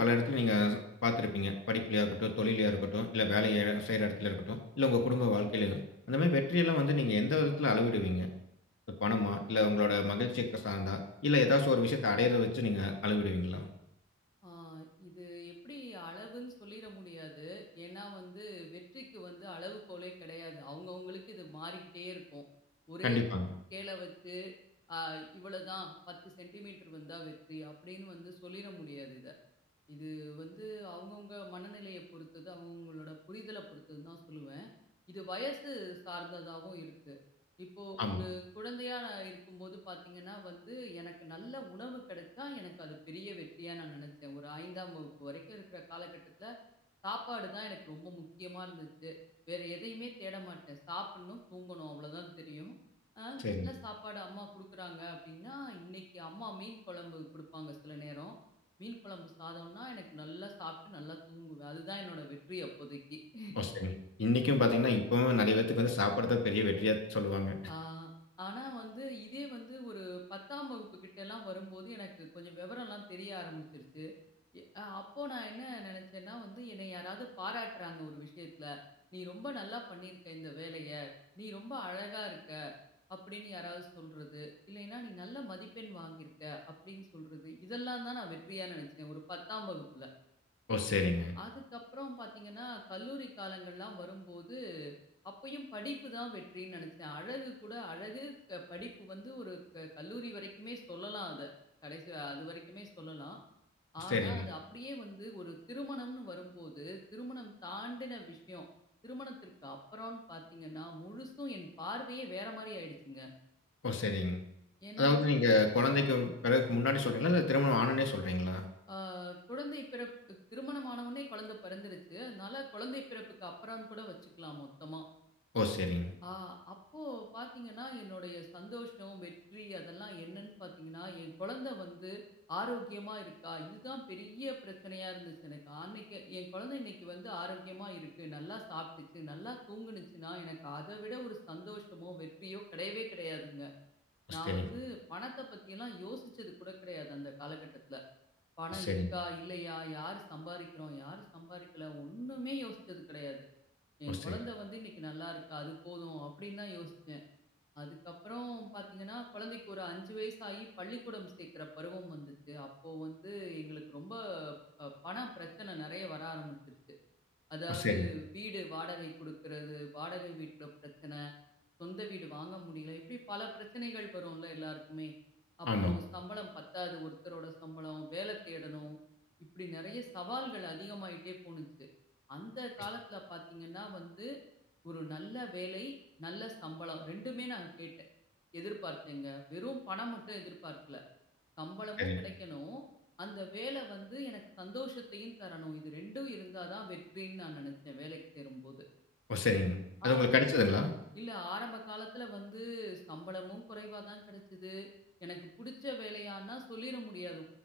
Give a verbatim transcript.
பல இடத்துல நீங்க பார்த்திருப்பீங்க. படிப்பிலயா இருக்கட்டும், தொழிலயா இருக்கட்டும், இல்ல வேலை செய்ற இடத்துல இருக்கட்டும், இல்ல உங்க குடும்ப வாழ்க்கையிலும். அந்த மாரி வெற்றியெல்லாம் வந்து நீங்க எந்த விதத்துல அளவிடுவீங்க? பணமா? இல்ல உங்களோட மகிழ்ச்சிக்கு சார்ந்தா? இல்ல ஏதாச்சும் ஒரு விஷயத்த அடையறத வச்சு நீங்க அளவிடுவீங்களா? ஆ இது எப்படி அளவுன்னு சொல்லிற முடியாது. ஏன்னா வந்து வெற்றிக்கு வந்து அளவுகோலே கிடையாது. அவங்கவங்களுக்கு இது மாறிக்கிட்டே இருக்கும். ஒரே கண்டிப்பாங்க. ஸ்கேல வச்சு அ இவ்வளோதான் பத்து சென்டிமீட்டர் வந்தா வெற்றி அப்படின்னு வந்து சொல்லிற முடியாது இத. இது வந்து அவங்கவங்க மனநிலைய பொறுத்தது, அவங்கவங்களோட புரிதல பொறுத்ததுன்னு தான் சொல்லுவேன். இது வயசு சார்ந்ததாவும் இருக்கு. இப்போ ஆமா. ஒரு குழந்தையா நான் இருக்கும்போது பார்த்தீங்கன்னா வந்து, எனக்கு நல்ல உணவு கிடைச்சா, எனக்கு அது பெரிய வெற்றியா நான் நெனச்சேன். ஒரு ஐந்தாம் வகுப்பு வரைக்கும் இருக்கிற காலகட்டத்தில, சாப்பாடு தான் எனக்கு ரொம்ப முக்கியமா இருந்துச்சு. வேற எதையுமே தேட மாட்டேன். சாப்பிடணும், தூங்கணும் அவ்வளோதான் தெரியும். அ நல்ல சரிங்க. சாப்பாடு அம்மா குடுக்குறாங்க அப்டின்னா, இன்னைக்கு அம்மா மீன் குழம்பு குடுப்பாங்க சில நேரம். மீன் குழம்பு சாதம்னா, எனக்கு நல்லா சாப்ட்டு நல்லா தூங்குவேன். அதுதான் என்னோட வெற்றி அப்போதைக்கு. ஓ! சரிங்க. இன்னைக்கும் பார்த்தீங்கன்னா, இப்பவும் நெறைய பேத்துக்கு வந்து சாப்பாடு தான் பெரிய வெற்றியா சொல்லுவாங்க. ஆ, ஆனா வந்து இதே வந்து ஒரு பத்தாம் வகுப்பு கிட்டலாம் வரும்போது எனக்கு கொஞ்சம் விவரம்லாம் தெரிய ஆரம்பிச்சுருச்சு. எ அ அப்போ நான் என்ன நெனச்சேன்னா வந்து, என்னை யாராவது பாராட்டுறாங்க ஒரு விஷயத்துல. "நீ ரொம்ப நல்லா பண்ணியிருக்க இந்த வேலைய. நீ ரொம்ப அழகா இருக்க." அப்படின்னு யாராவது சொல்றது. இல்லைன்னா, "நீ நல்ல மதிப்பெண் வாங்கியிருக்க." அப்படின்னு சொல்றது. இதெல்லாம் தான் நான் வெற்றியா நெனச்சேன். ஒரு பத்தாம் வகுப்புல. ஓ! சரிங்க. அதுக்கப்புறம் பார்த்தீங்கன்னா, கல்லூரி காலங்கள்லாம் வரும்போது, அப்பயும் படிப்பு தான் வெற்றின்னு நெனச்சேன். அழகு கூட அழகு, க படிப்பு வந்து ஒரு க கல்லூரி வரைக்குமே சொல்லலாம் அத. கடைசி அது வரைக்குமே சொல்லலாம். ஆனா, சரிங்க. அது அப்படியே வந்து ஒரு திருமணம்னு வரும்போது, திருமணம் தாண்டின விஷயம். திருமணத்திற்கு அப்புறம்னு பார்த்தீங்கன்னா, முழுசும் என் பார்வையே வேற மாரி ஆயிடுச்சுங்க. ஓ! சரிங்க. ஏன்னா அதாவது நீங்க குழந்தைக்கு பிறகு முன்னாடி சொல்றீங்களா? இல்ல திருமணம் ஆனோனே சொல்றீங்களா? ஆ குழந்தை பிறப்பு திருமணம் ஆன உடனே குழந்தை பிறந்துருச்சு. அதனால குழந்தை பிறப்புக்கு அப்புறம்னு கூட வச்சுக்கலாம் மொத்தமா. ஓ! சரிங்க. ஆ அப்போ பார்த்தீங்கன்னா, என்னுடைய சந்தோஷம், வெற்றி அதெல்லாம் என்னன்னு பார்த்தீங்கன்னா, என் குழந்தை வந்து ஆரோக்கியமா இருக்கா? இதுதான் பெரிய பிரச்சனையா இருந்துச்சு எனக்கு. அன்னைக்கு என் குழந்தை இன்னைக்கு வந்து ஆரோக்கியமா இருக்கு. நல்லா சாப்பிட்டுச்சு, நல்லா தூங்குனுச்சுன்னா, எனக்கு அத விட ஒரு சந்தோஷமோ, வெற்றியோ கிடையவே கிடையாதுங்க. ஓ! நான் சரிங்க. வந்து பணத்த பத்தியெல்லாம் யோசிச்சது கூட கிடையாது அந்த காலகட்டத்தில. ஓ! பணம் சரிங்க. இருக்கா? இல்லையா? யார் சம்பாரிக்கிறோம்? யார் சம்பாரிக்கல? ஒண்ணுமே யோசிச்சது கிடையாது. ஓ! என் சரிங்க. குழந்தை வந்து இன்னைக்கு நல்லா இருக்கா? அது போதும் அப்படின்னு தான் யோசிச்சேன். அதுக்கப்புறம் பார்த்தீங்கன்னா, குழந்தைக்கு ஒரு ஐந்து வயசாகி பள்ளிக்கூடம் சேர்க்கிற பருவம் வந்துச்சு. அப்போ வந்து எங்களுக்கு ரொம்ப அ பண பிரச்சனை நெறைய வர ஆரம்பிச்சுருச்சு. ஓ! அதாவது சரிங்க. வீடு வாடகை குடுக்குறது, வாடகை வீட்ல பிரச்சனை, சொந்த வீடு வாங்க முடியல. இப்படி பல பிரச்சனைகள் வரும்ல எல்லாருக்குமே. ஆமா. அப்புறம் சம்பளம் பத்தாது ஒருத்தரோட சம்பளம், வேலை தேடணும். இப்படி நெறைய சவால்கள் அதிகமாயிட்டே போணுச்சு. அந்த காலத்தில பார்த்தீங்கன்னா வந்து, ஒரு நல்ல வேலை, நல்ல சம்பளம் ரெண்டுமே நான் கேட்டேன். எதிர்பார்த்தேங்க. வெறும் பணம் மட்டும் எதிர்பார்க்கல. சம்பளமும் சரிங்க. கிடைக்கணும். அந்த வேலை வந்து எனக்கு சந்தோஷத்தையும் தரணும். இது ரெண்டும் இருந்தா தான் வெற்றின்னு நான் நெனச்சேன் வேலைக்கு சேரும்போது. ஓ! சரிங்க. அது உங்களுக்கு ஆனா கிடைச்சதுங்களா? இல்ல ஆரம்ப காலத்துல வந்து சம்பளமும் குறைவா தான் கிடைச்சது. எனக்கு புடிச்ச வேலையான்னா சொல்லிற முடியாது.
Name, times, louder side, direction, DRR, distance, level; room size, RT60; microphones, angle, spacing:
voice 1, 0.0-5.8 6.1-8.3 9.0-13.7 23.0-23.4 38.0-38.2 53.4-53.7 63.6-63.9 64.2-67.6 90.7-91.4 104.1-104.5 113.8-114.4 115.0-118.6 125.5-126.1 144.5-144.7 148.9-149.1 154.1-154.3 167.7-168.1 175.7-176.0 192.0-192.2 199.3-200.9, left 3 dB, 70° left, 6 dB, 0.8 m, -30 dB
voice 2, 14.4-22.5 22.9-23.2 23.7-24.5 24.9-29.3 29.9-34.7 35.1-37.2 37.6-46.5 47.0-49.1 49.5-52.7 53.2-58.3 58.8-63.5 67.7-68.1 68.4-74.1 74.5-78.8 79.1-82.7 83.1-90.1 91.4-94.9 95.2-101.5 101.8-103.4 103.9-108.7 109.0-113.3 114.8-115.3 118.9-125.1 126.2-132.2 132.5-143.7 144.3-148.0 148.6-153.4 154.0-157.2 157.8-166.8 167.5-171.3 171.8-175.1 175.6-179.0 179.6-181.7 182.3-184.4 184.8-187.9 188.5-191.0 191.6-192.8 193.2-198.9 200.0-200.3 201.1-204.9 205.2-207.4, left 1 dB, 20° left, 2 dB, 1.0 m, -44 dB
6.1 x 4.4 x 6.0 m, 0.78 s
head